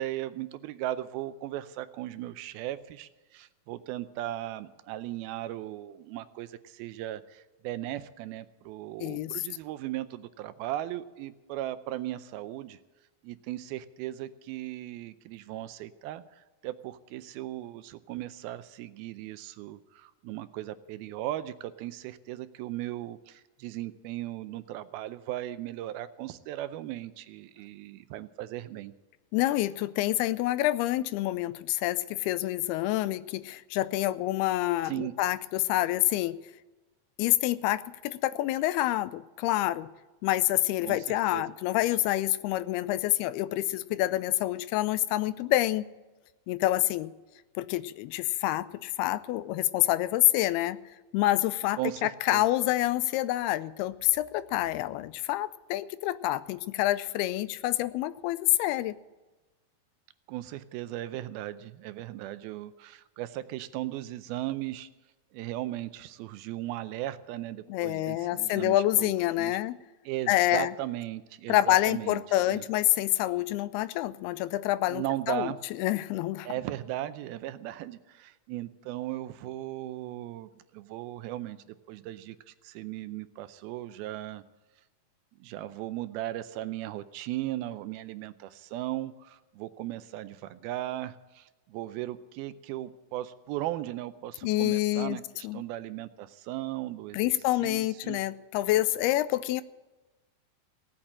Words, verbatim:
ideia, muito obrigado. Vou conversar com os meus chefes, vou tentar alinhar o uma coisa que seja benéfica, né, para o para o Isso. desenvolvimento do trabalho e para para a minha saúde, e tenho certeza que que eles vão aceitar, até porque se eu se eu começar a seguir isso numa coisa periódica, eu tenho certeza que o meu desempenho no trabalho vai melhorar consideravelmente e vai me fazer bem. Não, e tu tens ainda um agravante no momento, disseste que fez um exame, que já tem alguma Sim, impacto, sabe, assim, isso tem impacto porque tu tá comendo errado, claro, mas assim, ele com vai dizer: "Ah, certeza. tu não vai usar isso como argumento, vai dizer assim: 'Ó, eu preciso cuidar da minha saúde que ela não está muito bem'". Então assim, porque de de fato de fato, o responsável é você, né, mas o fato é Com que a certeza. causa é a ansiedade, então precisa tratar ela, de fato tem que tratar, tem que encarar de frente e fazer alguma coisa séria. Com certeza, é verdade, é verdade. Eu com essa questão dos exames, eh, realmente surgiu um alerta, né, depois É, desses acendeu a exames que eu luzinha, fiz. né. É. Exatamente, Trabalho é exatamente. importante, mas sem saúde não tá adianta, não adianta ter trabalho e não ter Não dá. saúde. É, não dá. É verdade, é verdade. Então eu vou eu vou realmente, depois das dicas que você me me passou, já já vou mudar essa minha rotina, a minha alimentação, vou começar devagar, vou ver o que que eu posso por onde, né, eu posso começar na Isso. questão da alimentação, do Principalmente, exercício. né, talvez é, pouquinho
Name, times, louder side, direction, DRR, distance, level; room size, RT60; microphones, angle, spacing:
voice 1, 0.0-12.8 13.2-28.9 34.8-35.1 40.8-41.5 51.8-52.4 60.3-64.9 65.3-69.6 70.1-72.2 72.5-72.6 74.9-75.6 76.5-84.4 85.4-97.2 97.6-98.2, right 14 dB, 80° right, 12 dB, 2.4 m, -37 dB
voice 2, 9.0-9.4 29.3-36.4 37.2-39.9 40.2-45.9 46.5-47.1 47.6-50.8 51.1-58.9 67.7-69.8 70.3-70.7 71.5-75.5 75.8-76.5 94.4-95.2 95.4-95.6 97.1-99.6, left 15 dB, 85° left, 15 dB, 2.6 m, -27 dB
17.5 x 8.7 x 8.7 m, 1.2 s
omnidirectional pair, 4.5 m